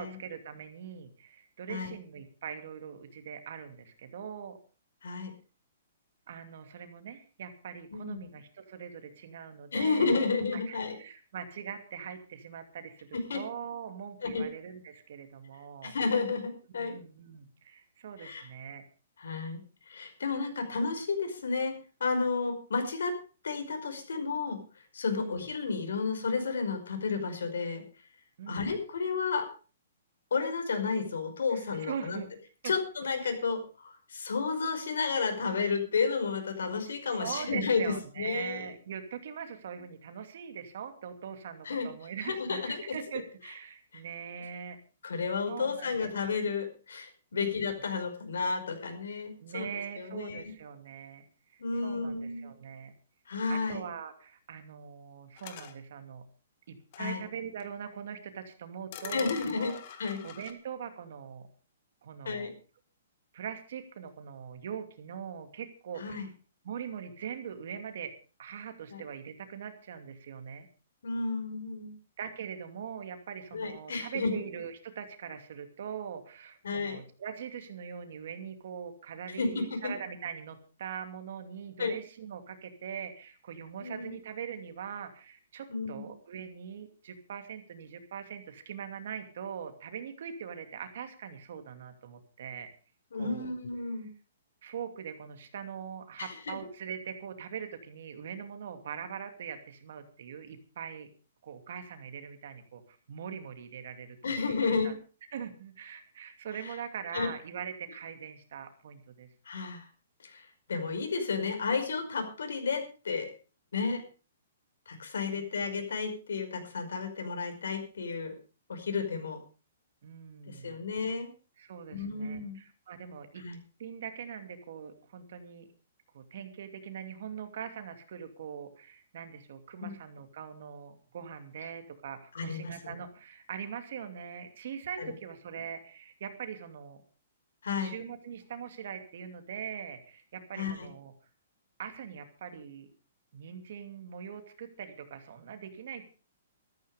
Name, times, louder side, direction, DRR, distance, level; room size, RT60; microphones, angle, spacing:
voice 1, 0.0-4.6 6.3-15.9 16.8-18.8 25.2-25.4 28.4-28.8 31.5-32.3 32.6-32.7 33.2-33.5 37.1-44.8 45.5-46.1 47.3-47.8 49.4-51.3 51.5-52.9 53.5-56.2 56.7-59.8 60.2-61.5 62.0-62.5 63.3-66.3 66.6-68.1 68.4-70.7 72.2-92.7 93.2-93.5 94.6-101.1 101.4-104.9 105.3-109.3 115.3-115.5 120.0-120.8 121.6-123.4 123.8-125.7 126.1-137.0 137.8-141.1 141.8-142.9 143.3-146.0, right 7 dB, 50° right, 8 dB, 2.7 m, -42 dB
voice 2, 7.9-8.2 9.7-11.0 13.1-13.4 14.2-14.5 15.8-17.0 18.2-18.5 19.2-21.7 22.0-23.2 23.4-24.6 24.9-27.8 28.5-29.5 30.3-32.2 32.7-38.6 41.7-41.9 42.3-42.8 45.0-49.7 50.0-50.5 51.6-52.5 53.3-53.8 57.0-57.2 59.1-59.7 60.0-60.2 62.2-62.5 66.0-66.3 68.9-69.0 71.0-71.9 73.5-74.3 76.6-77.0 79.4-79.9 81.8-82.0 83.8-84.2 85.7-86.1 93.1-94.1 96.2-96.6 104.2-105.0 106.7-106.8 107.1-107.3 109.5-109.8 110.2-113.3 113.7-114.0 114.9-118.3 118.7-119.4 120.5-121.3 121.9-122.6 123.4-123.6 129.8-130.0 132.3-132.9 135.0-135.1 137.6-137.9 140.6-140.9, left 4 dB, 90° left, 6 dB, 5.3 m, -32 dB
sound 1, 55.4-55.7 56.9-57.0 57.6-57.7 58.9-60.5, left 9 dB, 35° left, 1.9 m, -44 dB
14.0 x 13.5 x 5.1 m, 0.36 s
hypercardioid pair, 170°, 0 cm